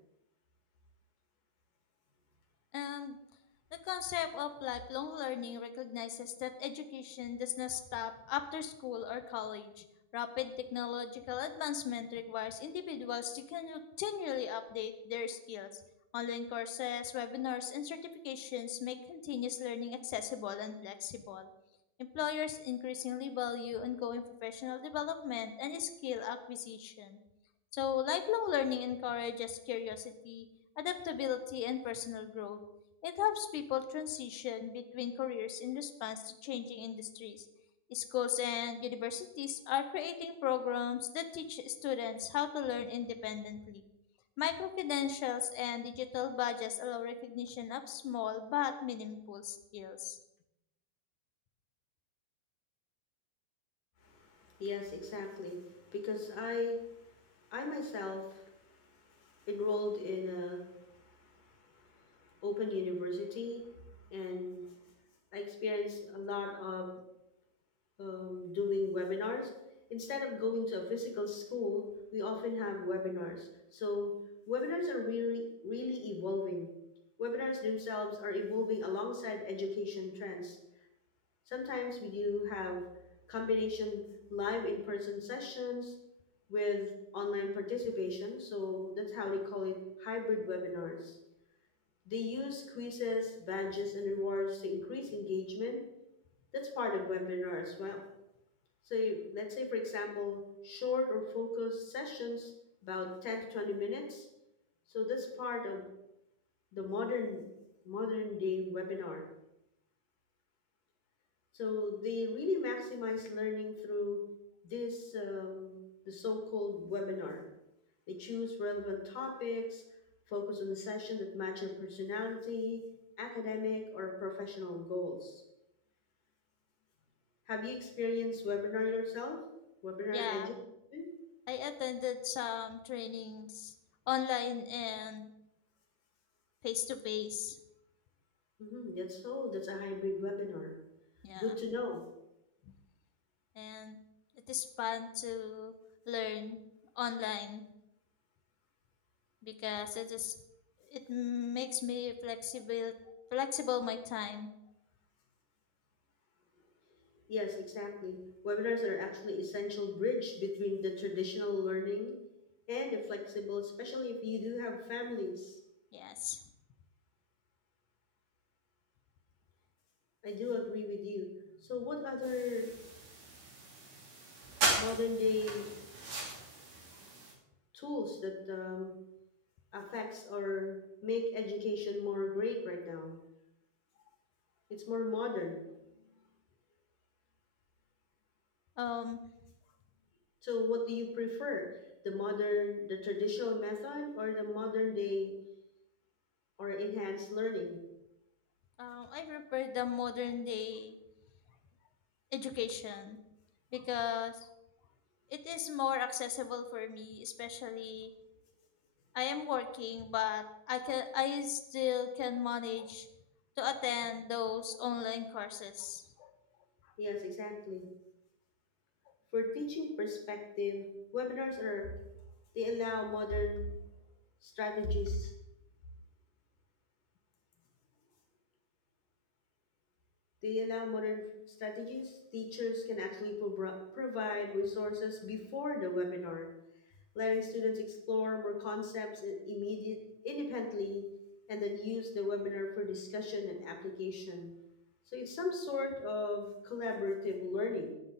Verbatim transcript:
And the concept of lifelong learning recognizes that education does not stop after school or college. Rapid technological advancement requires individuals to continually update their skills. Online courses, webinars, and certifications make continuous learning accessible and flexible. Employers increasingly value ongoing professional development and skill acquisition. So, lifelong learning encourages curiosity, adaptability, and personal growth. It helps people transition between careers in response to changing industries. Schools and universities are creating programs that teach students how to learn independently. Micro-credentials and digital badges allow recognition of small but meaningful skills. Yes, exactly. Because I, I myself enrolled in a open university, and I experienced a lot of um, doing webinars. Instead of going to a physical school, we often have webinars. So webinars are really, really evolving. Webinars themselves are evolving alongside education trends. Sometimes we do have combination live in-person sessions with online participation. So that's how they call it hybrid webinars. They use quizzes, badges, and rewards to increase engagement. That's part of webinar as well. So you- let's say, for example, short or focused sessions, about ten to twenty minutes. So that's part of the modern modern day webinar. So they really maximize learning through this um, the so-called webinar. They choose relevant topics, focus on the session that match your personality, academic, or professional goals. Have you experienced webinar yourself? Webinar Yeah, education? I attended some trainings online and face to face. Mm-hmm. That's so. That's a hybrid webinar. Good Yeah. to know. And it is fun to learn online because it is it makes me flexible flexible my time. Yes, exactly. Webinars are actually essential bridge between the traditional learning and the flexible, especially if you do have families. Yes. I do agree with you. So, what other modern day tools that um, affects or make education more great right now? It's more modern. Um So, what do you prefer? The modern, the traditional method, or the modern day or enhanced learning? um I prefer the modern day education because it is more accessible for me, especially I am working, but I can I still can manage to attend those online courses. Yes, exactly. For teaching perspective, webinars are they allow modern strategies. They allow modern strategies. Teachers can actually pro- provide resources before the webinar, letting students explore more concepts i- immediate independently and then use the webinar for discussion and application. So it's some sort of collaborative learning.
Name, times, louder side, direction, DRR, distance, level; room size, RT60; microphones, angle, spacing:
voice 1, 2.7-3.2 3.7-9.9 10.1-15.7 16.1-21.5 22.0-27.2 27.7-30.5 30.8-32.6 33.0-37.5 37.9-43.9 44.4-50.2 130.1-130.5 131.5-133.7 134.1-135.3 136.6-137.6 141.2-141.6 143.6-144.0 144.5-145.7 146.1-146.6 147.0-147.6 149.4-150.4 150.9-152.9 153.3-154.5 165.9-166.4 188.8-189.2 198.8-201.0 202.3-203.2 203.7-204.5 205.3-208.1 209.1-213.1 213.6-216.3, left 10 dB, 90° left, 9 dB, 1.7 m, -37 dB
voice 2, 54.0-56.8 57.5-63.8 64.1-64.6 65.3-66.9 68.0-69.5 69.9-71.8 72.1-74.1 74.5-76.7 77.2-80.6 81.5-82.8 83.3-84.0 84.3-85.9 86.5-91.2 92.1-95.8 96.5-98.0 98.8-102.5 102.8-104.3 104.9-105.8 106.7-107.5 107.8-109.2 111.5-114.2 114.6-115.8 116.1-117.4 118.1-119.8 120.3-122.8 123.2-125.4 127.5-129.4 129.8-130.5 130.9-131.1 138.6-140.7 141.3-142.0 157.3-158.2 158.4-162.1 162.7-165.6 170.2-171.3 171.6-172.7 174.8-175.7 177.7-178.9 179.7-180.8 181.0-183.2 184.9-185.6 190.4-191.7 192.0-195.3 196.6-197.8 217.0-217.8 219.3-220.9 221.1-221.9 222.5-223.7 224.4-225.3 230.4-231.2 231.6-236.5 237.1-240.0 240.2-241.0 241.5-244.5 245.1-247.9, left 3 dB, 55° left, 3 dB, 3.3 m, -36 dB
sound 1, 172.2-177.3, right 2 dB, 45° right, 3.9 m, -38 dB
17.5 x 10.5 x 3.9 m, 0.86 s
omnidirectional pair, 4.8 m